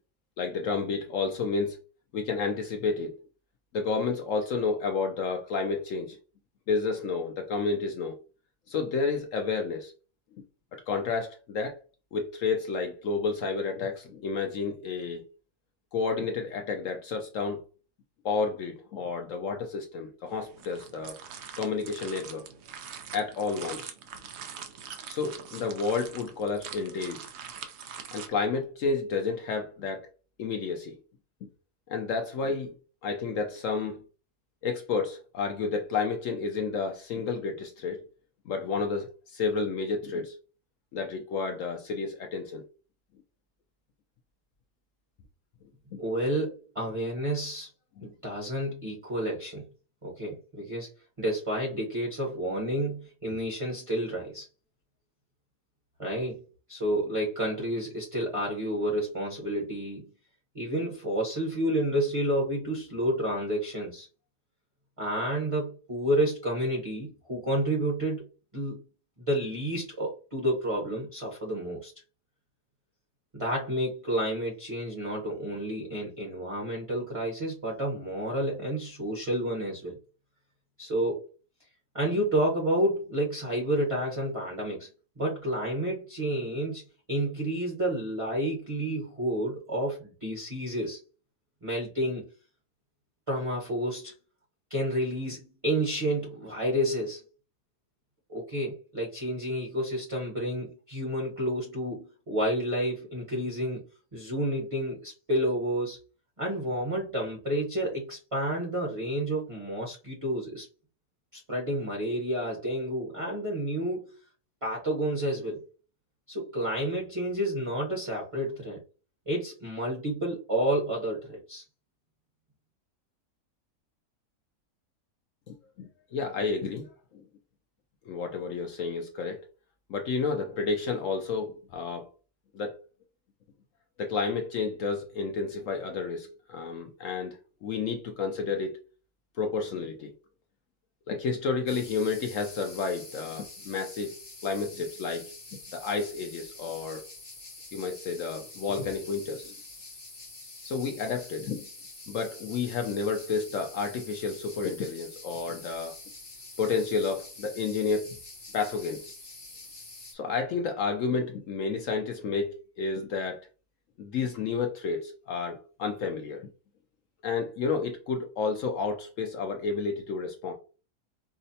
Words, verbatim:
like the drum beat also means we can anticipate it. The governments also know about the climate change. Business know, the communities know. So there is awareness. But contrast that with threats like global cyber attacks. Imagine a coordinated attack that shuts down power grid or the water system, the hospitals, the communication network at all once. So the world would collapse in days. And climate change doesn't have that immediacy. And that's why I think that some experts argue that climate change isn't the single greatest threat, but one of the several major threats that require the serious attention. Well, awareness doesn't equal action, okay? Because despite decades of warning, emissions still rise, right? So, like countries still argue over responsibility. Even fossil fuel industry lobby to slow transactions, and the poorest community who contributed l- the least o- to the problem suffer the most. That make climate change not only an environmental crisis but a moral and social one as well. So, and you talk about like cyber attacks and pandemics, but climate change increase the likelihood of diseases. Melting permafrost can release ancient viruses, okay, like changing ecosystem bring human close to wildlife, increasing zoo eating spillovers, and warmer temperature expand the range of mosquitoes, s- spreading malaria, dengue, and the new pathogens as well. So climate change is not a separate threat, it's multiple all other threats. Yeah, I agree. Whatever you're saying is correct. But you know, the prediction also uh, that the climate change does intensify other risks, um, and we need to consider it proportionality. Like historically, humanity has survived uh, massive climate shifts like the ice ages, or you might say the volcanic winters. So we adapted, but we have never faced the artificial superintelligence or the potential of the engineered pathogens. So I think the argument many scientists make is that these newer threats are unfamiliar, and you know it could also outpace our ability to respond.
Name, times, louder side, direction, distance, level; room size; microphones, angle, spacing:
voice 1, 0.4-1.8 2.1-3.2 3.7-6.2 6.7-8.2 8.7-9.9 10.9-11.8 12.1-15.2 15.9-17.6 18.2-21.2 21.6-22.5 23.1-23.9 25.1-27.3 28.1-30.1 30.4-31.0 31.4-31.5 31.9-32.7 33.0-34.0 34.6-38.0 38.5-40.4 40.9-42.7 45.9-46.0 48.0-48.1 125.5-126.9 128.1-129.4 129.9-132.1 132.5-132.8 134.0-138.8 139.4-140.1 141.1-144.2 144.4-147.0 147.7-149.5 150.6-151.7 152.1-156.0 156.6-158.2 158.5-159.1 160.1-163.4 164.0-166.5 167.2-170.5, left 4 dB, 70° left, 0.7 m, -31 dB
sound 1, 20.3-28.3, right 7 dB, 80° right, 0.6 m, -43 dB
voice 2, 46.0-47.7 48.0-49.7 50.0-50.9 51.2-54.5 56.0-56.4 56.7-60.1 60.5-64.1 65.0-68.3 68.5-68.8 69.3-71.9 73.3-80.0 80.8-81.3 81.9-84.9 85.2-86.8 87.1-91.0 91.6-92.3 93.3-94.1 94.7-97.2 98.3-106.0 106.4-110.7 111.3-114.1 114.6-115.6 116.3-118.8 119.3-121.6, right 1 dB, 25° right, 0.7 m, -30 dB
sound 2, 141.7-160.1, left 2 dB, 25° left, 0.5 m, -46 dB
4.8 x 2.1 x 2.7 m
omnidirectional pair, 1.8 m